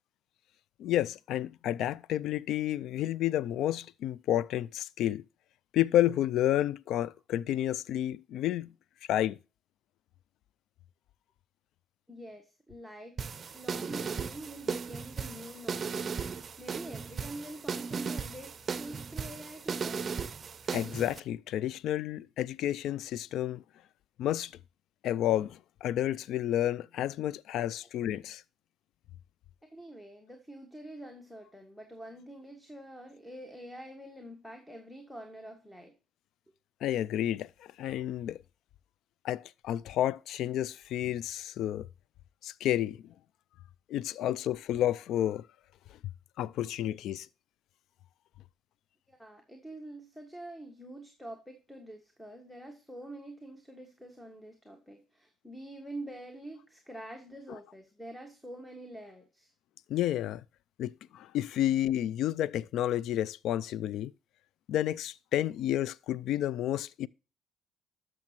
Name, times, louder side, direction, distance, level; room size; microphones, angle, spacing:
voice 1, 0.8-5.2 5.7-8.7 9.1-9.4 20.7-23.6 24.2-24.5 25.0-28.4 36.8-38.4 39.2-41.9 42.4-43.1 43.9-45.5 46.4-47.3 59.9-60.4 60.8-64.1 64.7-67.1, left 12 dB, 75° left, 0.3 m, -30 dB
voice 2, 12.1-13.2 13.5-20.2 29.7-35.9 49.1-59.5, right 1 dB, 5° left, 1.7 m, -46 dB
sound 1, 13.2-21.2, right 6 dB, 45° right, 0.6 m, -36 dB
12.0 x 6.2 x 3.0 m
supercardioid pair, 65°, 0 cm